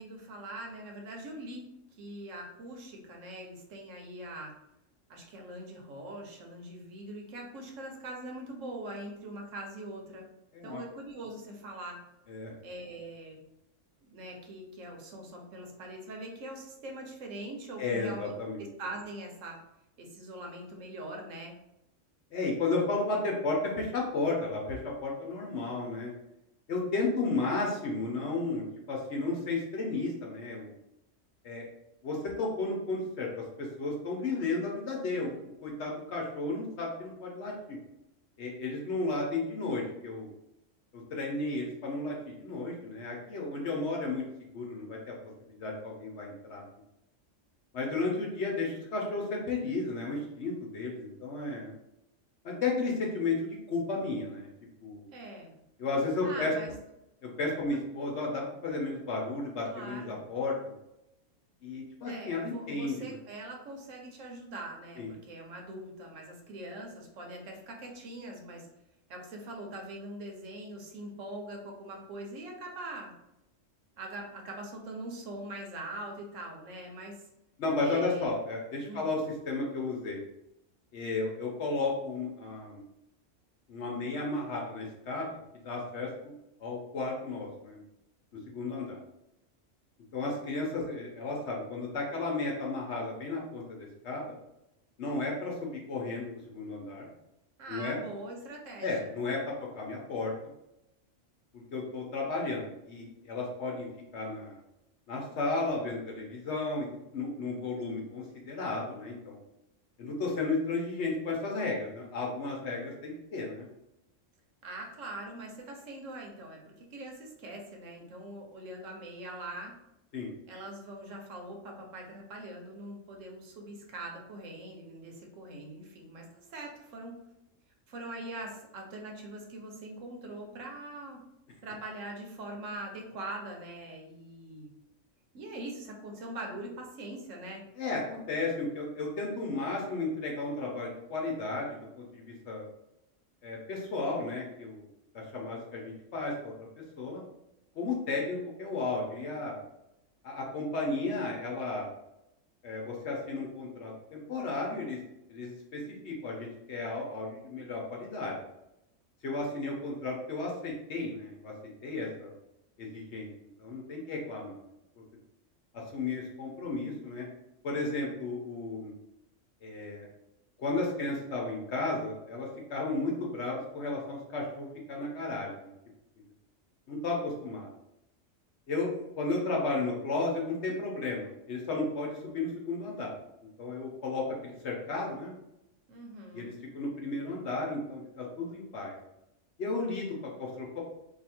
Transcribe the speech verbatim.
ouvido falar, né, na verdade eu li que a acústica, né, eles têm aí a, acho que é lã de rocha, lã de vidro, e que a acústica das casas é muito boa entre uma casa e outra. É Então é uma, curioso você falar, é, é, né, que, que é o som só pelas paredes, vai ver que é um sistema diferente, ou que é, realmente eles exatamente. fazem essa, esse isolamento melhor, né? É, e quando eu falo bater porta, é fechar a porta, ela fecha a porta normal, né. Eu tento o máximo não, tipo assim, não ser extremista, né, eu eh, você tocou no ponto certo, as pessoas estão vivendo a vida dele, o coitado do cachorro não sabe que não pode latir. E eles não latem de noite, porque eu eu treinei eles para não latir de noite, né. Aqui onde eu moro é muito seguro, não vai ter a possibilidade que alguém vai entrar, né. Mas durante o dia deixa os cachorros ser felizes, né, é o instinto deles, então é até aquele sentimento de culpa minha, né, tipo, É. eu às vezes eu Ah, peço mas eu peço para minha esposa: "Ó, dá para fazer menos barulho, bater menos a Claro. porta", e tipo assim, É, ela vo entende, você né. ela consegue te ajudar, né, Sim. porque é uma adulta, mas as crianças podem até ficar quietinhas, mas é o que você falou, tá vendo um desenho, se empolga com alguma coisa e acaba aga acaba soltando um som mais alto e tal, né, mas, Não, mas olha eh só, eh, deixa eu falar hum. o sistema que eu usei. Eu eu coloco um a uma meia amarrada na escada, que dá acesso ao quarto nosso, né, do segundo andar. Então as crianças, eh, elas sabem, quando está aquela meia tá amarrada bem na ponta da escada, não é para subir correndo para o segundo andar, não Ah, é boa é, estratégia. não é para tocar minha porta, porque eu estou trabalhando, e elas podem ficar na na sala vendo televisão, num num volume considerável, né, então, eu não estou sendo intransigente com essas regras, né, algumas regras tem que ter, né. Ah, claro, mas você está sendo ah, então, é porque criança esquece, né, então olhando a meia lá, Sim. elas vão já falou: "Opa, papai está atrapalhando, não podemos subir escada correndo, nem descer correndo", enfim, mas está certo, foram foram aí as alternativas que você encontrou para trabalhar de forma adequada, né, e e é isso, se acontecer um barulho, paciência, né. É, acontece, o que eu eu tento o máximo entregar um trabalho de qualidade do ponto de vista, eh, pessoal, né, que eu das chamadas que a gente faz com outra pessoa, como técnico que é o áudio, e a a a companhia ela, eh, você assina um contrato temporário, eles eles especificam: "A gente quer áu áudio de melhor qualidade". Se eu assinei o contrato porque eu aceitei, né, eu aceitei essa exigência, então não tem que reclamar, porque assumir esse compromisso, né. Por exemplo, o eh, quando as crianças estavam em casa, elas ficavam muito bravas com relação aos cachorros ficar na garagem, tipo assim, não estão acostumado. Eu quando eu trabalho no closet não tem problema, ele só não pode subir no segundo andar, então eu coloco aquele cercado, né, e eles Uhum. ficam no primeiro andar, então fica tudo em paz. Eu lido com a claustrofo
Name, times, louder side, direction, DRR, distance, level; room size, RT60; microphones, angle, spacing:
voice 1, 0.0-1.6 2.0-4.5 5.1-10.2 10.6-12.0 12.6-13.4 14.0-18.3 18.6-19.6 20.0-21.5 55.1-55.5 56.2-56.7 59.7-60.2 62.0-68.7 69.1-73.1 74.0-77.2 77.8-78.3 78.8-79.1 97.6-99.1 114.6-119.7 120.5-127.2 127.9-131.2 131.6-134.7 135.3-137.6 185.9-186.6, right 1 dB, 80° right, 1 dB, 1.1 m, -42 dB
voice 2, 17.8-18.6 22.3-26.1 26.7-30.7 31.4-31.7 32.0-33.3 33.6-35.3 35.6-37.8 38.4-40.3 40.9-44.2 44.5-45.1 45.6-46.6 47.7-51.7 52.4-54.5 54.8-55.1 55.8-56.5 57.2-60.7 61.6-63.2 65.0-65.1 77.6-79.2 79.5-80.2 80.9-82.8 83.7-85.4 85.6-86.3 86.6-87.8 88.5-89.0 90.1-94.2 95.0-97.1 97.7-98.0 98.8-99.4 99.7-100.5 101.5-104.6 105.1-106.9 107.1-109.4 110.0-113.7 120.1-120.3 137.8-141.7 142.0-142.6 143.4-144.9 145.1-146.7 147.0-147.2 147.8-149.6 150.2-151.9 152.6-155.0 155.3-158.3 159.2-161.5 161.8-162.3 162.8-163.3 163.6-164.6 165.7-167.3 167.6-168.9 169.6-170.1 170.6-175.7 176.9-177.7 178.7-183.1 183.6-185.3 186.3-188.9 189.6-190.8, left 3 dB, 65° left, -1 dB, 0.9 m, -33 dB
2.7 x 2.4 x 4.2 m, 0.86 s
omnidirectional pair, 1.3 m